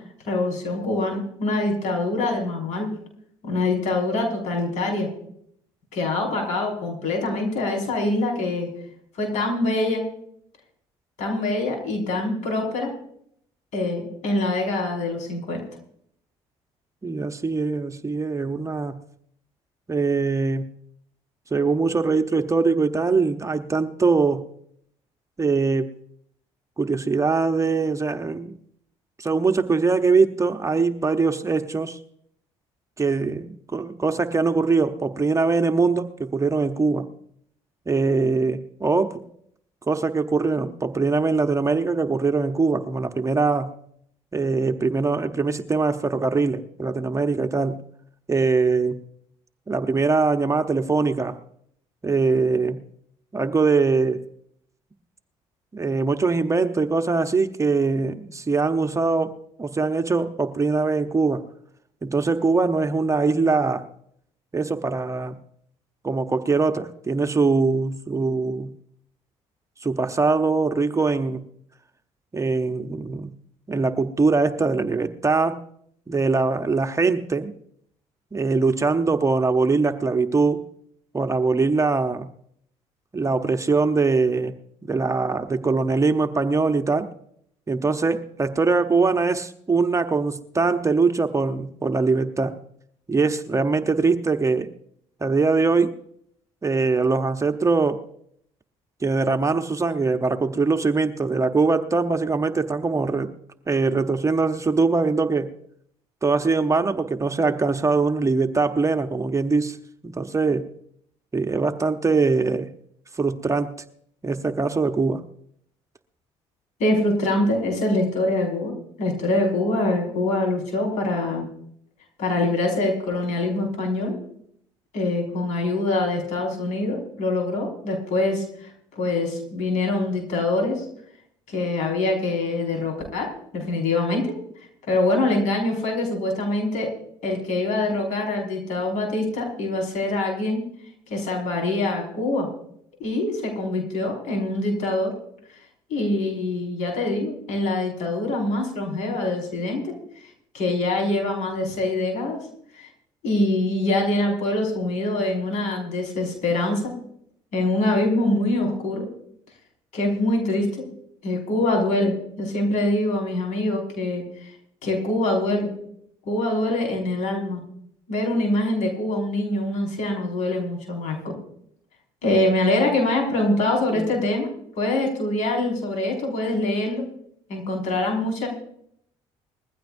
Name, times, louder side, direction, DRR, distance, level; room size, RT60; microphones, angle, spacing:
voice 1, 0.3-2.9 3.4-5.1 5.9-8.7 9.2-10.0 11.2-12.9 13.7-15.6 116.8-121.5 122.2-124.2 124.9-128.7 129.0-130.9 131.5-133.3 133.5-134.3 134.9-136.9 137.2-140.6 141.1-142.5 143.0-145.1 145.9-149.9 150.5-152.4 152.8-152.9 153.2-156.9 157.5-159.1 159.9-160.8 161.2-164.5 164.8-165.7 166.3-167.6 168.1-171.3 172.2-174.5 174.8-177.0 177.5-178.5, left 2 dB, 70° left, 1 dB, 5.5 m, -24 dB
voice 2, 17.0-19.0 19.9-20.7 21.5-24.5 25.4-25.9 26.8-28.6 29.2-32.0 33.0-37.1 37.9-39.2 39.9-43.8 44.3-47.8 48.3-49.0 49.7-51.4 52.0-52.8 53.3-54.2 55.7-59.3 59.6-61.4 62.0-63.9 64.5-65.4 66.0-68.7 69.8-71.4 72.3-73.4 73.7-75.6 76.1-77.5 78.3-80.6 81.1-82.3 83.1-84.5 84.8-87.1 87.7-92.6 93.1-94.7 95.2-95.9 96.6-98.0 99.0-103.3 103.7-105.5 106.2-109.8 110.0-110.7 111.3-112.7 113.2-113.8 114.2-115.2 173.9-174.1, right 4 dB, 25° right, 8 dB, 0.9 m, -22 dB
20.5 x 15.0 x 2.7 m, 0.68 s
supercardioid pair, 75°, 13 cm